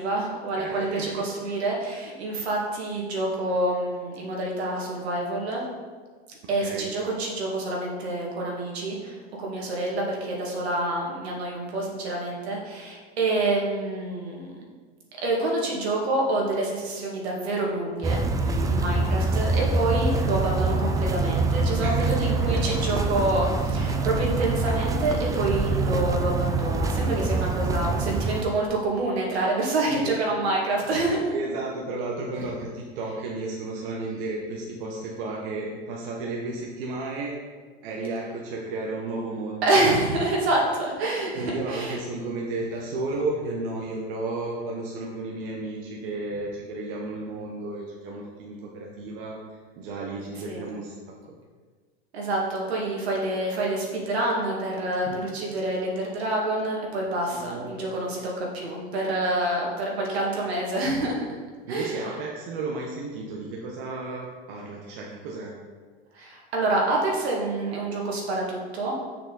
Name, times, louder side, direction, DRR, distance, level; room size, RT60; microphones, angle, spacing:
voice 1, 0.0-5.6 6.5-14.6 15.2-31.3 32.4-32.5 39.6-42.0 50.5-50.6 52.1-61.2 61.7-62.0 66.1-68.9, right 2 dB, 80° right, -2 dB, 2.1 m, -27 dB
voice 2, 0.5-1.0 6.6-6.9 21.8-22.9 29.9-30.1 31.3-37.3 37.8-39.7 41.3-49.4 49.8-50.9 57.3-57.9 61.6-65.5, right 2 dB, 60° right, -2 dB, 1.2 m, -33 dB
sound 1, 18.0-28.4, right 3 dB, 10° right, 0.4 m, -25 dB
6.8 x 6.0 x 4.0 m, 1.5 s
hypercardioid pair, 110°, 31 cm